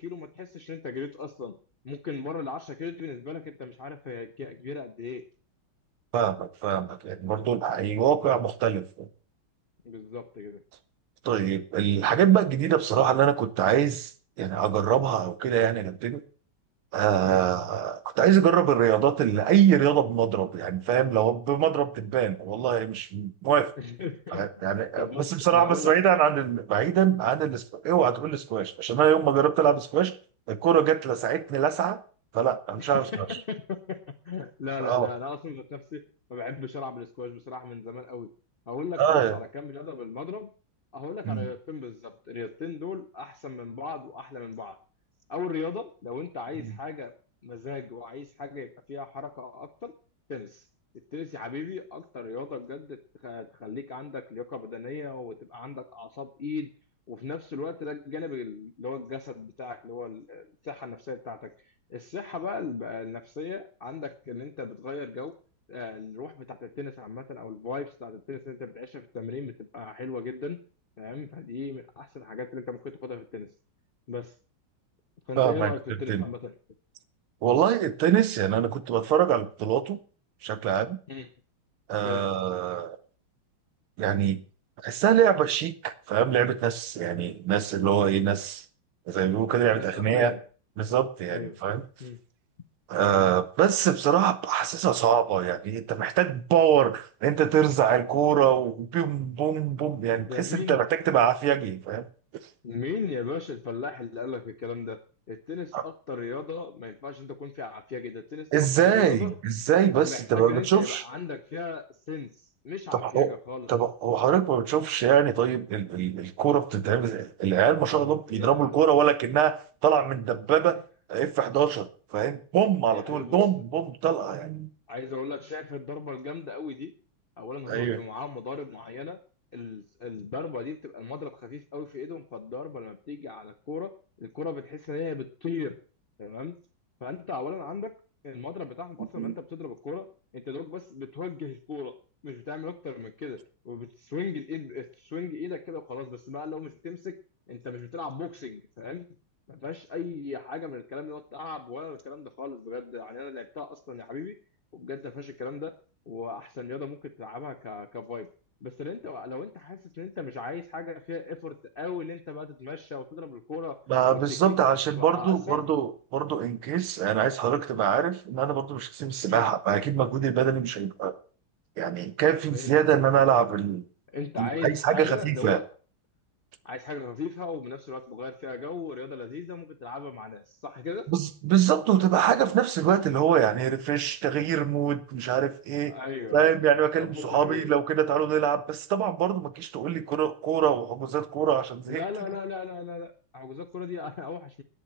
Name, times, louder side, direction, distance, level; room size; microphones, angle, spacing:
voice 1, 0.0-1.6 1.8-5.2 8.0-8.4 9.8-10.6 17.2-17.4 23.8-24.7 25.0-26.0 32.8-36.0 36.3-38.3 38.7-40.5 40.9-44.8 45.3-47.1 47.4-49.9 50.3-50.7 51.1-56.7 57.1-65.4 65.7-70.6 71.0-73.5 74.1-74.3 75.3-76.5 81.1-81.3 82.0-82.3 89.7-90.4 91.3-91.6 92.0-92.2 98.4-98.6 100.1-100.9 101.1-101.3 102.6-105.0 105.3-108.5 108.8-109.4 110.0-113.7 118.3-118.7 120.7-120.8 122.9-123.4 124.9-126.9 127.4-129.2 129.5-135.8 136.2-136.6 137.0-137.9 138.2-140.1 140.3-142.0 142.2-147.2 147.5-149.1 149.5-154.4 154.7-155.7 156.1-158.3 158.6-165.7 169.3-169.5 172.5-172.7 173.0-173.4 174.1-175.6 176.6-181.1 185.9-186.5 187.0-187.7 191.9-194.6, left 5 dB, 75° left, 0.5 m, -37 dB
voice 2, 6.1-9.1 11.3-14.1 14.4-16.2 16.9-23.7 24.3-30.2 30.5-32.0 32.3-33.1 34.8-35.1 39.0-39.4 41.3-41.5 46.6-46.7 75.4-75.7 76.1-76.2 77.4-80.0 80.4-81.0 81.9-83.0 84.0-84.4 84.8-88.6 89.1-90.3 90.8-91.8 92.9-102.1 105.7-105.8 108.5-111.0 112.9-113.3 113.7-120.8 121.1-124.7 127.7-128.0 139.2-139.4 163.9-171.1 171.8-173.8 174.4-175.6 181.1-185.9 186.3-192.0, right 10 dB, 90° right, 1.9 m, -24 dB
10.0 x 10.0 x 7.5 m
omnidirectional pair, 2.3 m